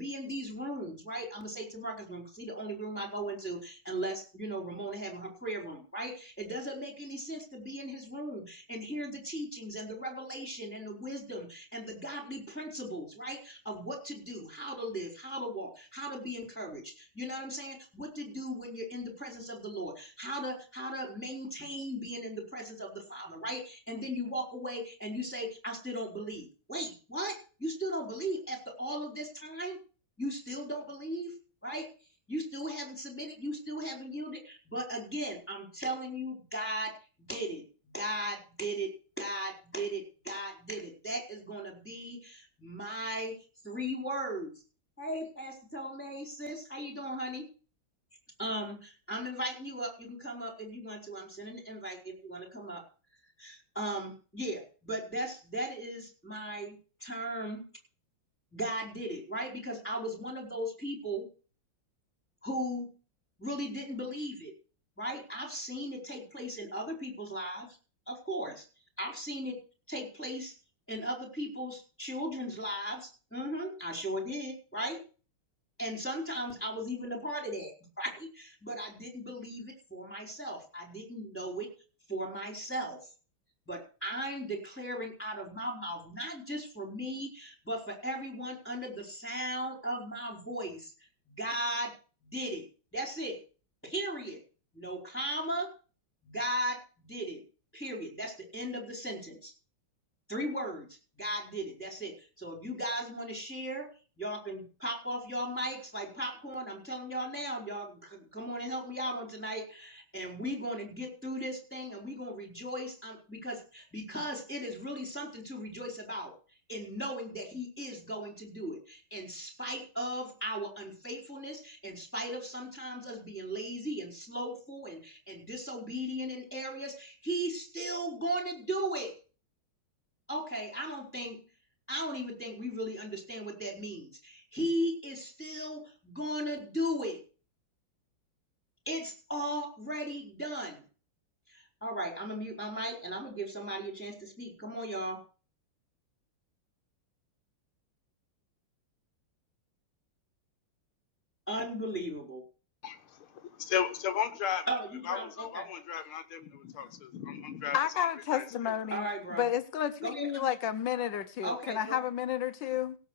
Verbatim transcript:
be in these rooms, right? I'm gonna say Tamarcus room because he's the only room I go into unless, you know, Ramona having her prayer room, right? It doesn't make any sense to be in his room and hear the teachings and the revelation and the wisdom and the godly principles, right? Of what to do, how to live, how to walk, how to be encouraged. You know what I'm saying? What to do when you're in the presence of the Lord, how to, how to maintain being in the presence of the Father, right? And then you walk away and you say, I still don't believe. Wait, what? You still don't believe after all of this time? You still don't believe, right? You still haven't submitted. You still haven't yielded. But again, I'm telling you, God did it. God did it. God did it. God did it. That is going to be my three words. Hey, Pastor Tomei, sis, how you doing, honey? Um, I'm inviting you up. You can come up if you want to. I'm sending the invite if you want to come up. Um, yeah, but that's, that is my term. God did it, right? Because I was one of those people who really didn't believe it, right? I've seen it take place in other people's lives. Of course, I've seen it take place in other people's children's lives. Mm-hmm, I sure did, right? And sometimes I was even a part of that, right? But I didn't believe it for myself. I didn't know it for myself. But I'm declaring out of my mouth, not just for me, but for everyone under the sound of my voice. God did it. That's it. Period. No comma. God did it. Period. That's the end of the sentence. Three words. God did it. That's it. So if you guys want to share, y'all can pop off your mics like popcorn. I'm telling y'all now, y'all c- come on and help me out on tonight. And we're going to get through this thing and we're going to rejoice um, because, because it is really something to rejoice about in knowing that he is going to do it in spite of our unfaithfulness, in spite of sometimes us being lazy and slowful and, and disobedient in areas. He's still going to do it. Okay, I don't think, I don't even think we really understand what that means. He is still gonna do it. It's already done. All right, I'm gonna mute my mic and I'm gonna give somebody a chance to speak. Come on, y'all. Unbelievable. Steph, Steph, I'm driving. Oh, you if I was, okay. If I wasn't driving, I definitely would talk to. I'm, I'm driving. I got a testimony, all right, bro. But it's going to take me like a minute or two. Okay, Can I bro. have a minute or two?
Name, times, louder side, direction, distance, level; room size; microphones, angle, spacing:
voice 1, 0.0-29.8 30.2-31.3 31.6-31.9 32.3-43.3 43.6-44.5 45.0-47.4 48.4-52.8 53.4-56.7 57.0-57.6 58.5-61.2 62.4-62.9 63.4-64.5 65.0-67.7 68.1-68.6 69.0-69.6 69.9-70.5 70.9-75.0 75.8-81.7 82.1-83.0 83.7-90.9 91.3-91.9 92.2-92.7 92.9-93.4 93.8-94.4 94.7-95.7 96.2-97.4 97.7-99.5 100.3-100.9 101.1-103.9 104.2-116.3 116.7-129.2 130.3-131.4 131.9-137.2 138.9-140.8 141.5-145.2 151.5-152.4 154.7-155.6 158.9-159.5 160.0-160.4 161.4-162.0, equal, 5° left, 4.5 m, -37 dB
voice 2, 152.8-154.7 155.1-158.7, left 9 dB, 90° left, 1.9 m, -35 dB
voice 3, 157.7-159.0 159.3-163.0, left 10 dB, 65° left, 1.5 m, -31 dB
17.0 x 7.0 x 6.6 m
omnidirectional pair, 2.3 m